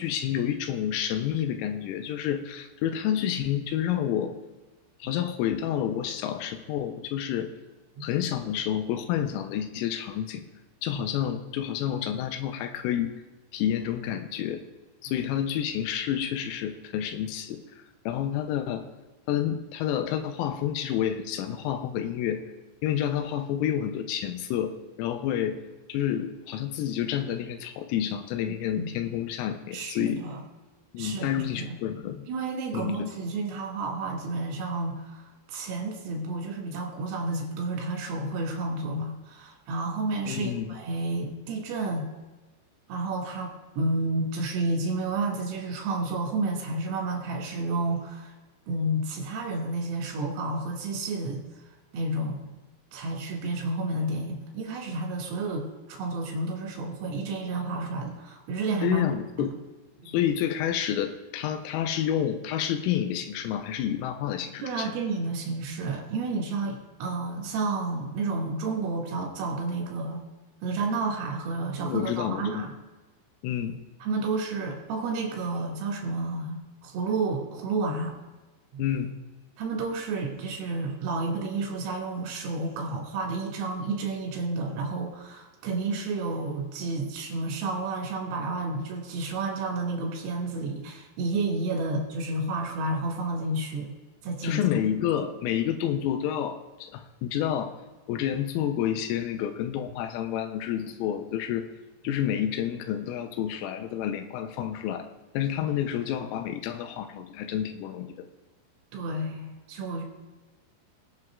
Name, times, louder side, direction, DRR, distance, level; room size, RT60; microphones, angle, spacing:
voice 1, 0.0-4.3 5.0-7.5 8.0-10.4 10.8-13.1 13.5-14.6 15.0-18.9 19.3-22.4 22.8-25.6 25.9-30.2 30.9-32.3 32.7-33.1 40.3-40.7 58.8-59.6 60.1-64.9 71.8-72.7 73.4-73.8 78.8-79.1 94.4-97.7 98.1-101.7 102.0-105.1 105.3-108.3, left 10 dB, 90° left, 7 dB, 3.3 m, -29 dB
voice 2, 28.5-28.9 29.7-30.4 31.0-31.8 32.3-42.1 42.9-48.3 48.7-51.4 51.9-52.5 52.9-59.0 60.0-60.2 64.6-70.2 70.6-72.7 74.0-78.2 78.7-78.8 79.6-93.9 94.2-94.7 108.9-110.0, right 3 dB, 80° right, -2 dB, 4.7 m, -31 dB
21.0 x 7.7 x 2.4 m, 1.2 s
omnidirectional pair, 5.8 m